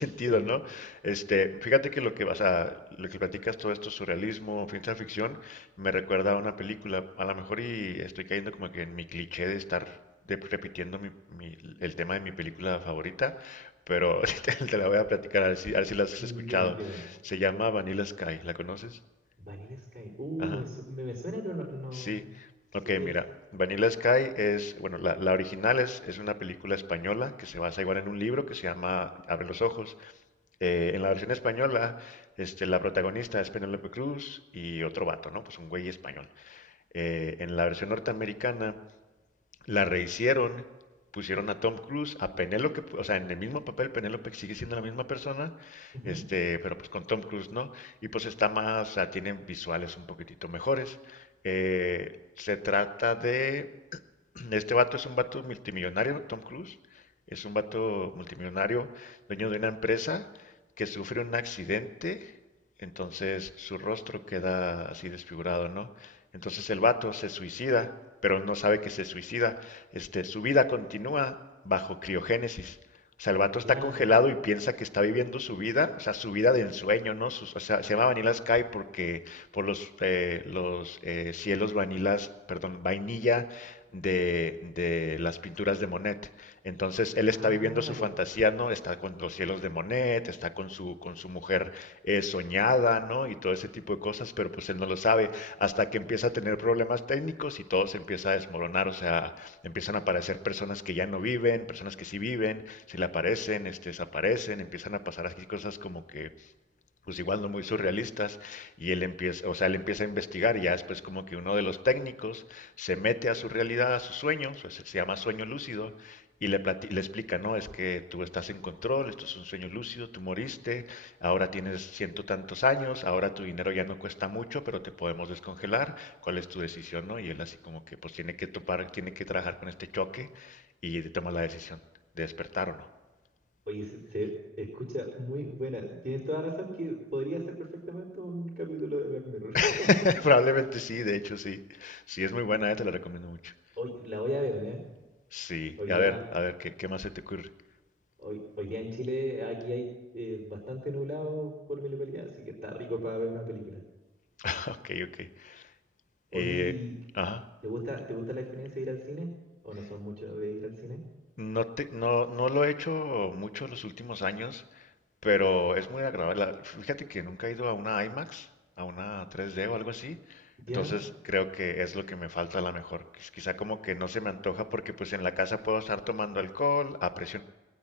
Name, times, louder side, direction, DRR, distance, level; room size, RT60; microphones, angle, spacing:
voice 1, 0.0-10.0 10.3-19.0 20.4-20.6 21.9-23.3 23.5-30.1 30.6-38.8 39.7-40.6 41.1-50.1 50.4-52.1 52.4-53.7 53.9-54.0 54.3-56.8 57.3-62.3 62.8-67.9 68.2-71.3 71.6-72.8 73.2-106.3 107.1-131.8 132.2-132.9 139.5-143.5 145.3-147.5 154.4-155.7 156.3-156.7 157.2-157.4 161.4-164.9 165.2-168.5 168.8-170.5 170.7-177.4, left 3 dB, 45° left, 14 dB, 0.6 m, -30 dB
voice 2, 16.2-17.0 19.4-22.3 23.0-23.1 45.9-46.2 73.5-74.0 87.4-88.1 133.7-139.9 143.8-144.8 145.8-146.2 148.2-149.9 150.1-153.8 156.3-156.9 157.6-159.3 159.6-161.0 170.7-170.9, equal, 60° right, -8 dB, 4.2 m, -36 dB
20.5 x 9.2 x 7.7 m, 1.2 s
head